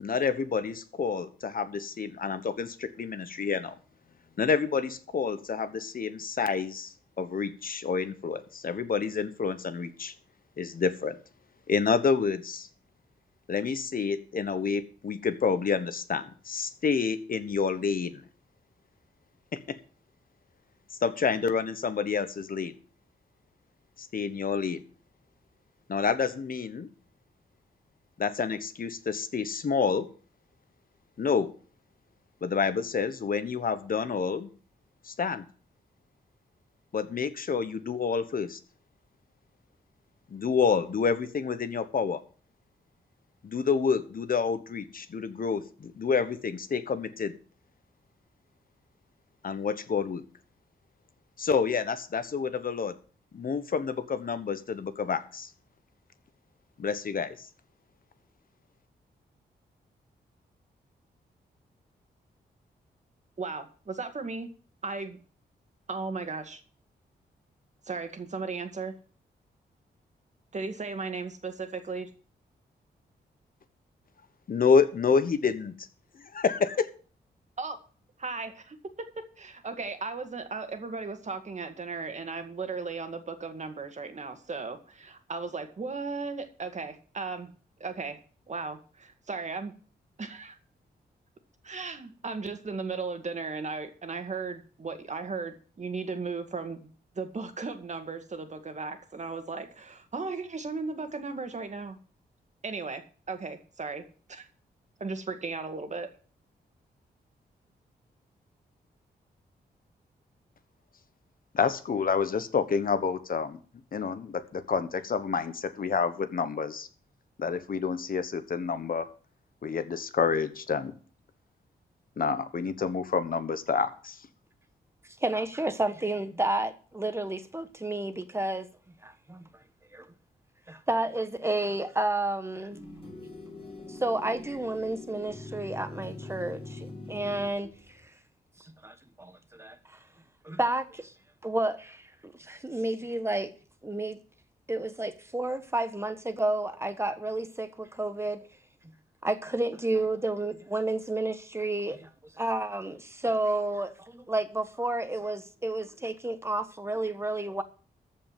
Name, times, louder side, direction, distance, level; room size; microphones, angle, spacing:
voice 1, 0.0-3.7 4.4-10.1 10.6-11.2 11.7-12.7 13.5-18.2 19.5-19.8 21.0-22.7 24.0-24.8 25.9-26.9 28.2-30.0 31.2-31.5 32.4-34.5 35.0-35.5 36.9-38.6 40.3-42.2 43.4-47.3 49.4-50.2 51.4-52.9 53.3-55.5 56.8-57.5 74.5-75.7 76.3-76.9 111.5-113.6 113.9-116.9 117.4-119.1 119.6-120.9 122.2-124.2, left 5 dB, 55° left, 1.3 m, -28 dB
voice 2, 63.4-64.5 64.8-65.2 65.9-66.6 67.8-68.9 70.5-72.1 77.6-77.8 78.2-79.1 79.4-87.5 87.8-88.2 88.5-89.7 90.2-90.6 91.6-96.9 97.2-102.0 102.6-103.0 103.3-104.5 105.0-106.1, right 4 dB, 40° right, 2.1 m, -36 dB
voice 3, 125.2-128.7 129.0-129.5 129.9-130.0 130.7-132.8 133.9-138.0 138.6-140.0 140.4-141.1 141.4-143.5 143.8-144.2 144.7-148.4 149.2-152.1 152.4-157.6, right 2 dB, 15° right, 1.3 m, -31 dB
sound 1, 132.7-138.1, left 2 dB, 35° left, 3.9 m, -43 dB
14.0 x 5.4 x 7.5 m
cardioid pair, 90°, 18 cm